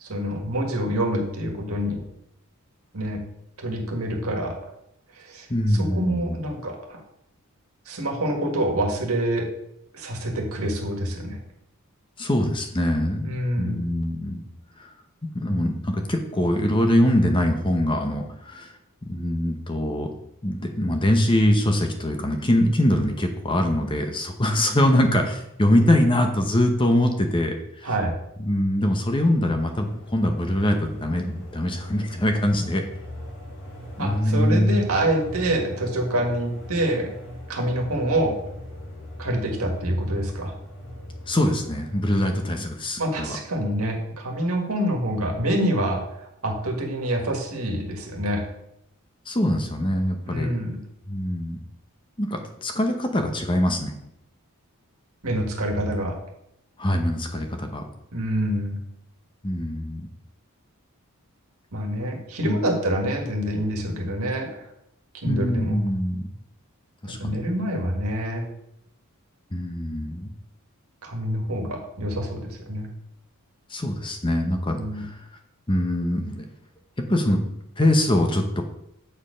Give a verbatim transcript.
その文字を読むっていうことにね取り組めるから、うん、そこもなんかスマホのことを忘れさせてくれそうですよね。そうですね、うん、でもなんか結構いろいろ読んでない本があのうんとで、まあ、電子書籍というかね Kindle に結構あるので、そこそれをなんか読みたいなとずっと思ってて、はい、うん、でもそれ読んだらまた今度はブルーライトダメダメじゃんみたいな感じで、あ、それであえて図書館に行って紙の本を借りてきたっていうことですか？そうですね、ブルーライト対策です。まあ確かにね、紙の本の方が目には圧倒的に優しいですよね。そうなんですよね、やっぱり、うんうん、なんか疲れ方が違いますね。目の疲れ方が。はい、目の疲れ方が。うん。うん。まあね、昼間だったらね、全然いいんでしょうけどね、Kindle でも。うん、確かに。寝る前はね、うん、紙の方が良さそうですよね。そうですね、なんか、うん、うん、やっぱりそのペースをちょっと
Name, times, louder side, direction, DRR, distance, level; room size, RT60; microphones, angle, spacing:
voice 1, 0.0-2.0 2.9-3.2 3.6-4.5 5.2-5.5 5.8-7.0 7.9-9.4 9.9-11.4 13.2-13.8 27.8-28.1 34.0-37.1 37.5-38.3 39.2-40.5 43.0-48.4 50.3-50.8 55.2-56.2 58.1-58.8 61.7-64.5 65.2-65.8 67.1-68.5 71.0-72.9 74.7-75.0, right 1 dB, 80° right, 1 dB, 1.7 m, -26 dB
voice 2, 5.5-6.4 12.2-13.3 13.6-14.4 14.8-14.9 15.3-18.7 19.1-20.1 20.4-27.5 27.8-27.9 28.5-32.8 34.0-34.8 41.3-43.4 49.3-50.5 51.1-51.6 52.2-53.9 56.8-57.8 59.4-60.1 62.4-62.6 65.2-66.3 67.0-67.4 69.5-70.3 73.7-75.2 75.7-76.4 77.0-77.4 77.8-78.6, left 1 dB, 20° left, 4 dB, 0.8 m, -23 dB
sound 1, 29.5-42.6, equal, 80° left, 2.8 m, -40 dB
7.6 x 4.5 x 5.1 m, 0.78 s
head